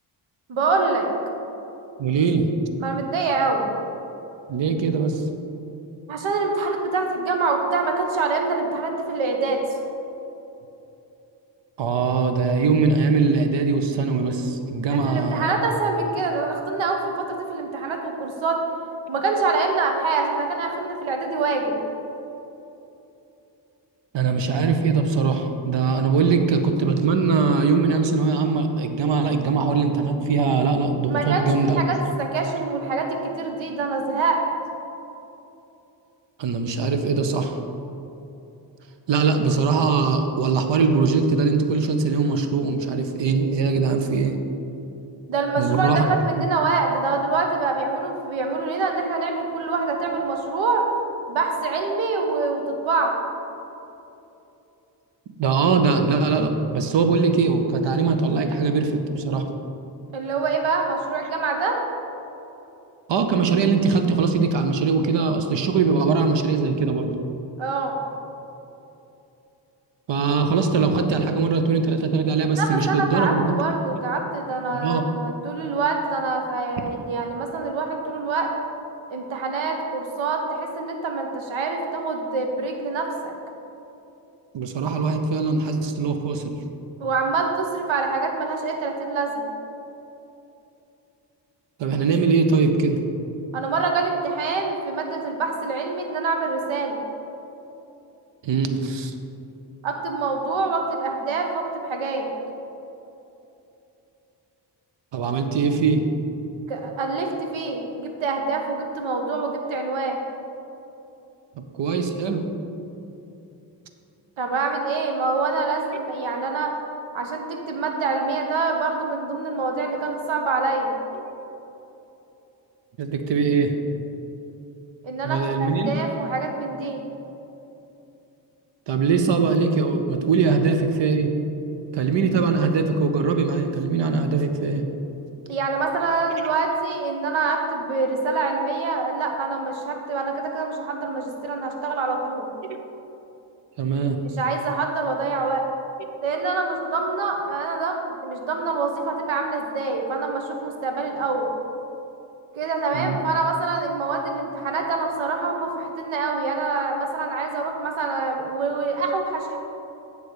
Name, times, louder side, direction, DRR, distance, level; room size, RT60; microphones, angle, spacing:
voice 1, 0.5-1.1 2.8-3.7 6.1-9.8 14.9-18.6 19.1-21.8 31.1-34.4 45.3-50.9 51.3-53.1 60.1-61.8 67.6-68.0 72.6-78.5 79.1-83.3 87.0-89.5 93.5-97.0 99.8-102.3 106.7-110.2 114.4-116.7 117.1-120.9 125.0-127.0 135.5-142.5 144.3-145.7 146.2-151.5 152.5-159.6, right 4 dB, 85° right, 3 dB, 1.1 m, -25 dB
voice 2, 2.0-2.5 4.5-5.2 11.8-15.5 24.1-31.8 36.4-37.6 39.1-44.4 45.6-46.0 55.4-59.5 63.1-67.1 70.1-73.6 74.7-75.0 84.5-86.6 91.8-93.0 98.4-99.1 105.1-106.0 111.6-112.4 123.0-123.7 125.2-126.0 128.9-131.3 131.9-134.9 143.8-144.2 152.9-153.2, right 4 dB, 70° right, 6 dB, 0.8 m, -21 dB
9.4 x 3.3 x 6.7 m, 2.9 s
cardioid pair, 65°, 45 cm